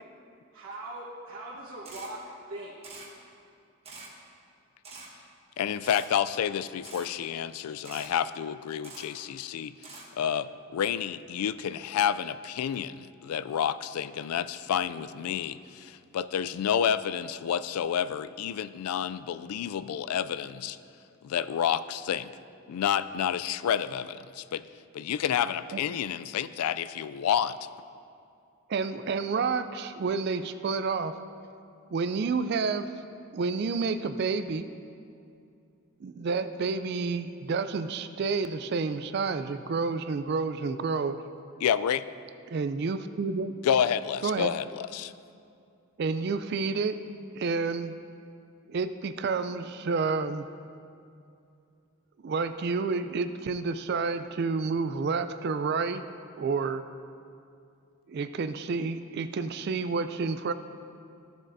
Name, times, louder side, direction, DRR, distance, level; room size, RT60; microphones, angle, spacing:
voice 1, 0.6-2.2 2.5-3.0, right 2 dB, 75° right, -6 dB, 1.2 m, -40 dB
Camera, 1.8-2.1 2.8-3.1 3.8-4.1 4.8-5.1 5.8-6.1 6.8-7.1 7.8-8.1 8.8-9.1 9.8-10.1, right 4 dB, 25° right, 1.2 m, -45 dB
voice 2, 5.6-20.8 21.2-22.3 22.7-24.6 24.9-27.6 41.6-42.0 43.6-45.1, left 8 dB, 85° left, 15 dB, 0.3 m, -29 dB
voice 3, 28.7-31.2 31.9-32.9 33.3-34.7 36.0-41.2 42.5-43.6 44.2-44.5 46.0-47.0 47.3-47.9 48.7-50.4 52.2-56.0 56.4-56.8 58.1-60.5, right 4 dB, 45° right, 11 dB, 0.3 m, -29 dB
15.0 x 7.4 x 2.6 m, 2.5 s
head